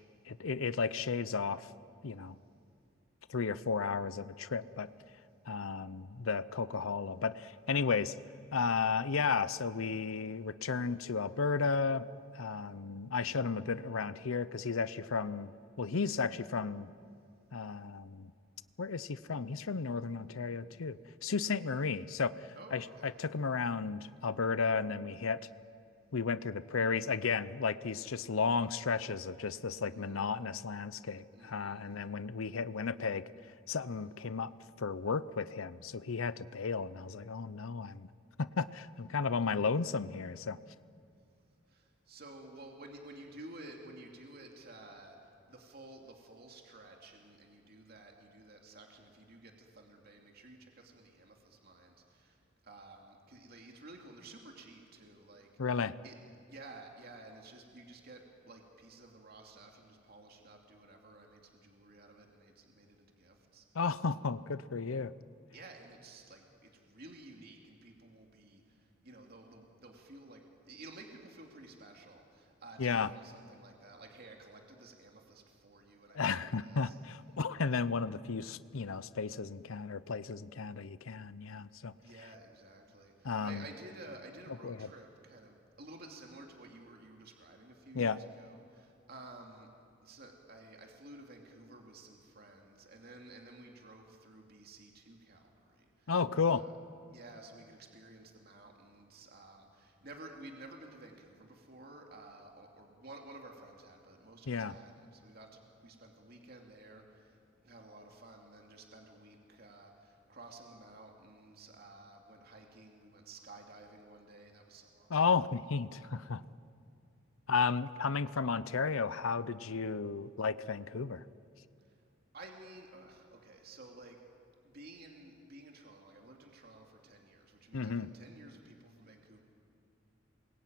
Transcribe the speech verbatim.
it, it, it like shaves off, you know, three or four hours of a trip, but um, the Coquihalla. But anyways, uh, yeah, so we returned to Alberta. Um, I showed him a bit around here because he's actually from, well, he's actually from, um, where is he from? He's from Northern Ontario too, Sault Ste. Marie. So I, I took him around Alberta, and then we hit, we went through the prairies again, like these just long stretches of just this like monotonous landscape. Uh, and then when we hit Winnipeg, something came up for work with him, so he had to bail, and I was like, oh no, I'm I'm kind of on my lonesome here. So so well, when you, when you do it when you do it uh, the full the full stretch, and, and you do that you do that section, if you do get to Thunder Bay, make sure you check out some of the amethyst mines. Um, like, it's really cool. They're super cheap too. Like really. It, yeah, yeah, and it's just you just get like pieces of the raw stuff. You just polish it up, do whatever. I made some jewelry out of it and made some made it into gifts. Oh, good for you. Yeah, and it's like it's really unique, and people will be, you know, they'll they'll, they'll feel like it'll make people feel pretty special. Uh, yeah. Something like that, like, hey, I collected this amethyst for you, and I. And then one of the few, you know, spaces in Canada or places in Canada you can, yeah. So. Yeah, exactly. Um, I, I did a I did a road trip, kind of a little bit similar to what you were you were describing a few yeah. years ago. Um, so I, I flew to Vancouver with some friends, and then and then we drove through B C to Calgary. Oh, cool. Uh, yeah, so we could experience the mountains. Uh, never we'd never been to Vancouver before, uh, or, or one one of our friends had, but most of yeah. us hadn't. So we got to we spent the weekend there, had a lot of fun, and then just spent a week uh, crossing the mountains. Uh, went hiking. We went skydiving one day. That was so awesome. Oh, neat. Um, coming from Ontario, how did you like Vancouver? I mean, uh, okay, so like being in being in Toronto, like I lived in Toronto for ten years, which means mm-hmm. I've had ten years of people from Vancouver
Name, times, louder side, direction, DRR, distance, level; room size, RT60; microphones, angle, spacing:
voice 1, 0.3-1.7 2.0-2.4 3.3-4.9 5.5-8.1 8.5-12.1 12.3-16.9 17.5-18.3 18.8-25.5 26.1-33.2 33.7-34.5 34.8-38.1 38.4-40.6 55.6-55.9 63.7-65.1 72.8-73.1 76.1-81.9 83.2-83.7 84.6-84.9 87.9-88.2 96.1-96.6 104.5-104.7 115.1-116.4 117.5-121.2 127.7-128.1, left 5 dB, 85° left, 16 dB, 0.7 m, -33 dB
voice 2, 22.6-23.1 29.8-30.3 31.3-31.9 41.7-55.5 56.0-56.1 56.5-63.7 65.5-77.0 82.0-89.7 90.0-96.1 96.5-96.7 97.1-115.2 121.8-122.0 122.3-124.2 124.6-129.4, right 2 dB, 50° right, 2 dB, 2.7 m, -53 dB
28.0 x 22.0 x 9.3 m, 2.4 s
head